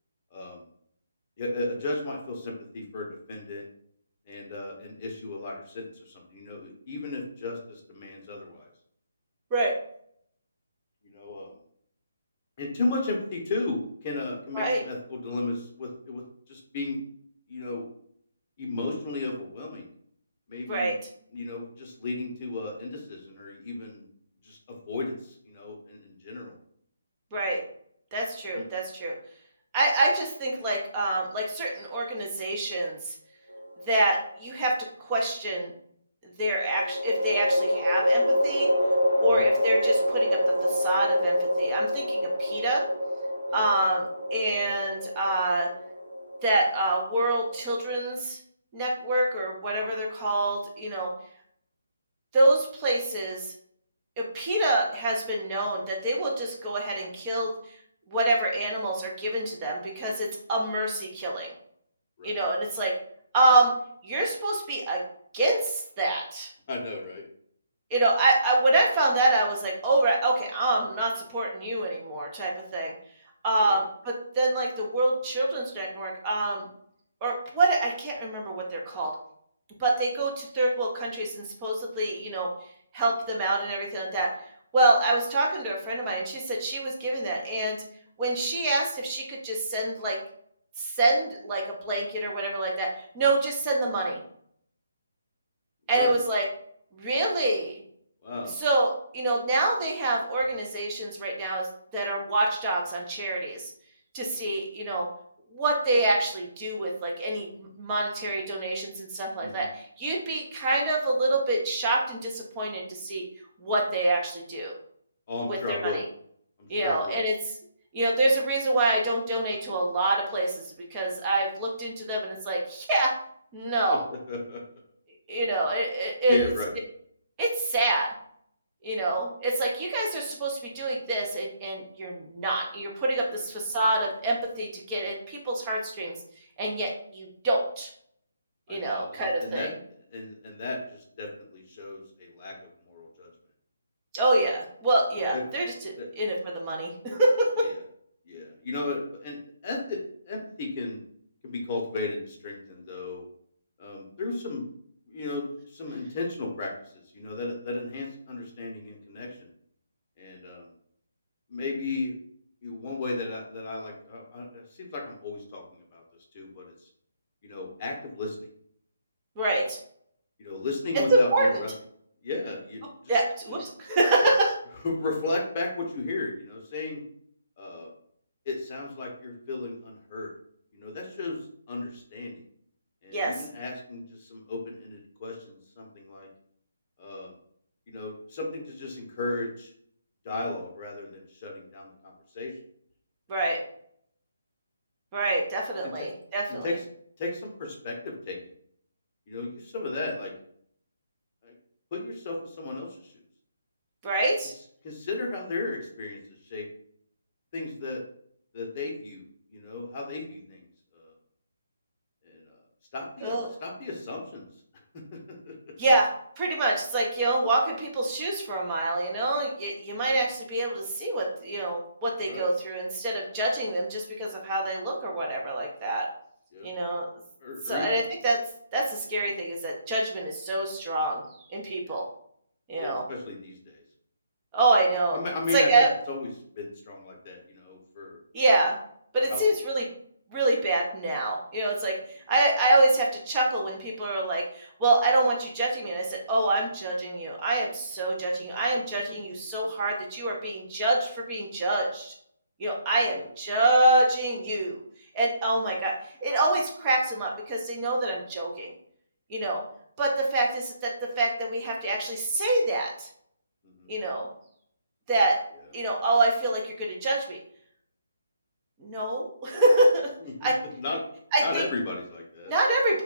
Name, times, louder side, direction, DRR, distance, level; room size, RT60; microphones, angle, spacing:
voice 1, 0.3-0.6 1.4-3.6 4.3-8.7 11.0-11.5 12.6-16.2 16.5-17.0 17.5-17.9 18.6-19.9 20.5-21.0 21.3-24.1 24.4-26.6 27.3-27.5 28.5-28.6 39.2-39.4 43.5-43.7 62.2-62.4 66.7-67.2 73.6-73.8 95.9-96.2 98.2-98.6 109.4-109.7 115.3-116.0 116.6-117.2 123.9-124.6 126.3-126.7 133.3-133.5 138.7-139.7 140.1-143.3 145.3-145.4 145.9-146.1 147.6-147.8 148.3-150.0 150.3-151.0 151.4-153.2 153.8-154.6 155.1-159.5 160.2-160.7 161.5-162.1 162.6-166.0 166.3-166.9 167.4-168.5 170.4-171.7 172.2-173.2 174.8-177.0 177.6-177.9 178.5-180.3 180.7-181.4 181.7-182.4 183.0-186.3 187.0-187.3 187.9-189.7 190.2-192.5 195.8-196.1 196.6-196.8 197.2-198.4 199.3-200.3 201.4-201.5 201.9-203.1 204.8-206.7 207.5-208.0 208.5-209.2 209.5-210.6 210.9-211.1 212.2-212.6 212.9-214.5 215.5-215.6 220.0-220.2 222.3-222.5 226.5-226.7 227.4-228.0 231.8-232.0 232.8-233.8 235.1-236.3 236.6-238.2 239.3-239.5 253.1-253.3 263.6-263.9 270.2-270.5 270.8-271.0 271.4-272.5, left 3 dB, 35° left, 0 dB, 0.7 m, -34 dB
voice 2, 28.1-29.1 29.7-33.1 33.9-34.7 35.0-35.7 36.4-38.7 39.2-42.8 43.5-44.1 44.3-45.7 46.4-48.4 48.7-51.1 52.3-53.5 54.2-57.5 58.1-61.5 62.2-62.9 63.3-63.7 64.0-65.0 65.3-66.5 67.9-72.9 73.4-76.7 77.2-79.1 79.8-82.5 82.9-84.3 84.7-87.8 88.2-90.2 90.8-92.9 93.1-94.2 95.9-96.4 96.9-97.8 98.6-101.7 101.9-103.7 104.1-105.1 105.5-113.2 113.6-114.7 115.5-116.0 116.7-117.3 117.9-123.1 123.5-124.0 125.3-126.5 127.4-128.1 128.8-136.1 136.6-137.9 138.7-139.7 144.1-147.7 169.4-169.8 170.9-171.6 173.1-174.6 183.1-183.4 193.3-193.6 195.1-196.7 204.0-204.5 213.2-213.5 215.8-216.1 216.4-226.1 226.6-227.1 227.6-228.4 228.7-231.2 231.5-232.0 232.7-233.0 234.5-235.2 235.5-235.9 238.3-238.8 239.1-239.8 240.3-241.9 242.3-252.1 252.6-254.8 255.1-255.9 256.2-258.7 259.3-259.6 260.0-263.1 263.9-264.3 265.1-265.4 265.7-267.4 268.8-270.1 270.4-270.5 271.3-271.6 272.5-273.0, right 2 dB, 20° right, -2 dB, 0.5 m, -26 dB
sound 1, 33.5-34.4 36.6-47.9, equal, 85° right, 0.4 m, -27 dB
2.3 x 2.1 x 3.7 m, 0.64 s
figure-of-eight pair, 145°, 0 cm